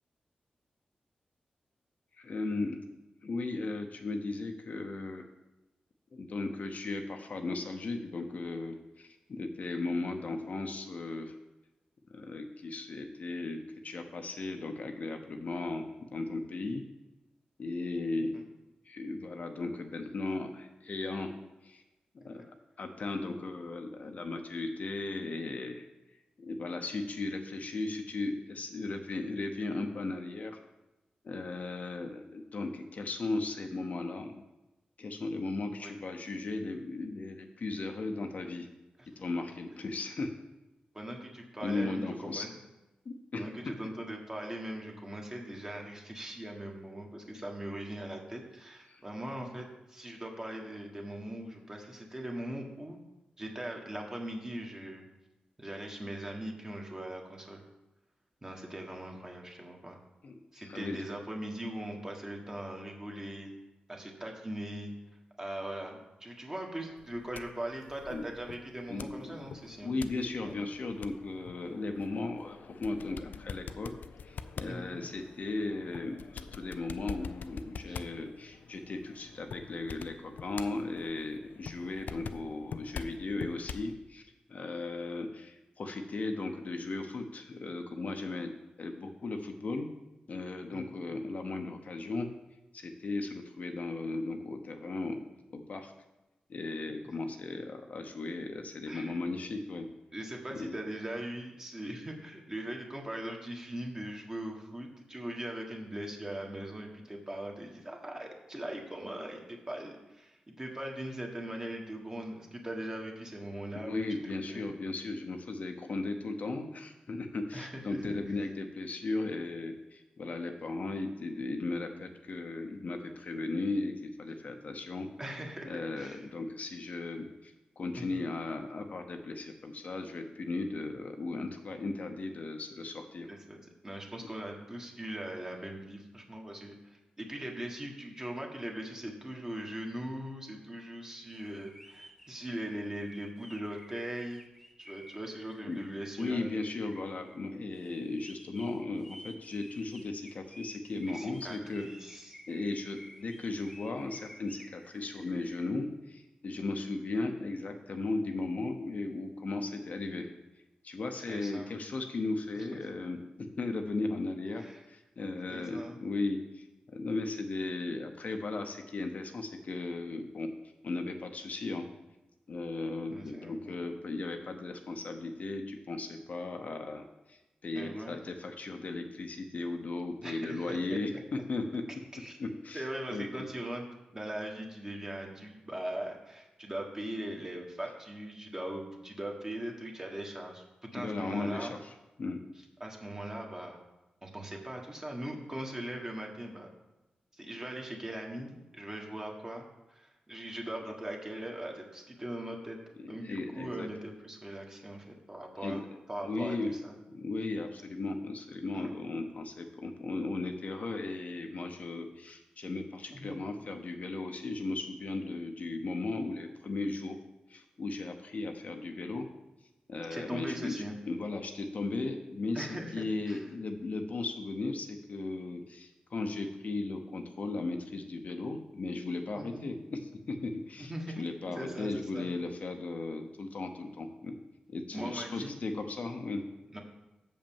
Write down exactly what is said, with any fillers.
Hem, oui, heu, tu me disais que donc heu, tu es parfois nostalgique donc heu, de tes moments d'enfance, heu heu, qui s'étaient que tu as passé donc agréablement dans ton pays et Mmh. et voilà donc maintenant ayant, heu, atteint donc heu, la la maturité et et voilà, si tu réfléchis, si tu ess reviens reviens un peu en arrière, heu, donc quels sont ces moments-là? Quels sont les moments que tu Oui. vas juger les les les plus heureux dans ta vie, qui t'ont marqué le plus? Pendant que tu Les parlais moments même, je d'enfance. commence pendant que tu t'entends de parler même, je commençais déjà à réfléchir à mes moments parce que ça me revient à la tête. Bah, moi, en fait, si je dois parler de- des moments où je passais, c'était les moments où j'étais l'après-midi, je j'allais chez mes amis et puis on jouait à la console. Non, c'était vraiment incroyable, je te mens pas. Ah C'était oui, des après-midi où on passait le temps à rigoler, à se taquiner, à voilà. Tu, tu vois un peu de quoi je veux parler? Toi, t'as, t'as déjà vécu des moments comme ça, non? C'est si, hein? oui, bien sûr, bien sûr, donc heu, les moments, heu, pour moi, donc après l'école, Mhm. heu, c'était, heu, surtout des moments où je j'étais tout de suite avec les les copains et jouer donc aux jeux vidéo et aussi, heu, profiter donc de jouer au foot, heu, que moi j'aimais, heu, beaucoup le football, heu, donc Mhm. heu, à la moindre occasion, c'était se retrouver dans donc au terrain, au parc et commencer à à jouer, c'est des moments magnifiques, ouais. Je sais pas si tu as déjà eu ce... le fait que quand par exemple tu finis de jouer au foot, tu reviens avec une blessure à la maison et puis tes parents te disent, ah, tu l'as eu comment? Ils te parlent, ils te parlent d'une certaine manière, ils te grondent. Est-ce que tu as déjà vécu ces moments-là où Oui, tu te bien reviens? sûr, bien sûr, je me faisais gronder tout le temps. Donc, de revenir avec des blessures et voilà, les parents, ils, te- ils me répètent qu'ils m'avaient prévenu et qu'il fallait faire attention. Euh, donc, si je continue Mhm. à avoir des blessures comme ça, je vais être puni de, ou en tout cas interdit de se ressortir. C'est ça, c'est- Non, je pense qu'on a tous eu la, la même vie, franchement, parce que... Et puis les blessures, tu, tu remarques que les blessures, c'est toujours au genou, c'est toujours sur, euh, sur les, les, les, les bouts de l'orteil, tu vois, tu vois ce genre de, de Oui, blessures-là. bien sûr, voilà. Et justement, euh, en fait, j'ai toujours des cicatrices. Ce qui est Les marrant, c'est que cicatrices. et je, dès que je vois certaines cicatrices sur mes genoux, je me souviens exactement du moment et où comment c'était arrivé. Tu vois, C'est c'est ça, quelque chose qui nous fait euh, revenir en arrière. c'est Euh, ça. oui, non mais c'est des. Après, voilà, ce qui est intéressant, c'est que bon, on n'avait pas de soucis, hein. Euh, Non, c'est donc, vrai. euh, il n'y avait pas de responsabilité. Tu pensais pas à payer ta- tes Exact. factures d'électricité ou d'eau ou payer le loyer. C'est vrai parce que Donc, quand tu rentres dans la vie, tu deviens adulte, bah, tu dois payer les, les factures, tu dois, tu dois payer des trucs, tu as des charges. Pourtant, à ce voilà, on a des moment-là, charges. Hmm. à ce moment-là, bah, on pensait pas à tout ça. Nous, quand on se lève le matin, bah, c'est- je vais aller chez quel ami, je vais jouer à quoi, je, je dois rentrer à quelle heure, ah, c'est tout ce qui était dans notre tête. Donc, du E- coup, euh, on Exact. était plus relaxés, en fait, par rapport Ex- à, par rapport à tout Oui, ça. oui, absolument, absolument. Ouais. On pensait, on, on- on était heureux et moi, je, j'aimais Mhm. particulièrement faire du vélo aussi. Je me souviens de, du moment où les premiers jours où j'ai appris à faire du vélo. C'est Euh, mais tombé, je, ceci, hein. je- voilà, j'étais tombé. Mais ce qui est le, le bon souvenir, c'est que quand j'ai pris le contrôle, la maîtrise du vélo, mais je voulais pas Mhm. arrêter. Je voulais pas C'est ça, arrêter. Je c'est ça. voulais le faire de, tout le temps, tout le temps. Et tu- Moi, je on m'a suppose que dit, c'était comme ça, oui. non,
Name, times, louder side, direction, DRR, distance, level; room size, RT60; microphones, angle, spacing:
voice 1, 2.1-2.8 3.2-5.3 6.1-11.3 12.1-16.8 17.6-18.5 18.9-21.3 21.6-21.8 22.1-22.5 22.8-25.9 26.4-30.6 31.2-34.4 35.0-38.7 39.2-40.3 41.6-42.5 43.0-43.5 48.9-49.0 60.2-61.0 68.1-68.2 68.9-69.4 69.8-74.0 74.2-88.5 88.8-89.9 90.3-92.3 92.7-95.2 95.5-95.9 96.5-99.9 100.5-100.8 113.7-123.9 124.2-125.1 125.6-133.3 145.7-145.8 146.2-151.9 152.5-160.3 160.8-166.7 166.9-170.5 170.8-171.9 172.5-181.8 182.4-183.5 190.9-192.4 203.0-203.9 205.6-205.8 206.2-206.7 207.1-217.2 217.5-219.3 219.9-230.0 230.3-230.9 231.2-234.3 234.7-236.4, left 3 dB, 55° left, 5 dB, 0.8 m, -36 dB
voice 2, 40.9-42.5 43.3-53.0 53.4-55.0 55.6-57.6 58.4-60.0 60.5-63.5 63.9-64.9 65.4-69.9 70.5-70.6 74.7-75.0 77.9-78.0 90.7-91.0 98.9-99.2 100.1-114.7 117.5-117.7 118.0-118.1 125.2-126.3 128.0-128.2 133.3-144.4 144.8-146.4 151.1-152.4 161.2-161.8 162.7-162.8 164.6-164.8 165.5-166.0 173.1-173.8 177.7-178.1 180.2-181.0 182.2-182.4 182.7-183.9 184.1-191.7 192.8-193.8 194.2-196.7 197.4-202.8 203.1-205.8 206.1-206.9 208.7-209.0 213.1-213.4 220.1-220.9 222.5-223.4 229.3-229.7 230.8-232.3 234.9-235.5 236.7-236.8, right 1 dB, 20° right, 1 dB, 1.5 m, -40 dB
sound 1, 67.0-83.9, left 6 dB, 85° left, 0.4 m, -46 dB
sound 2, 141.4-155.7, equal, ahead, 1.1 m, -53 dB
6.6 x 5.3 x 7.2 m, 1.0 s
wide cardioid pair, 100°, 3 cm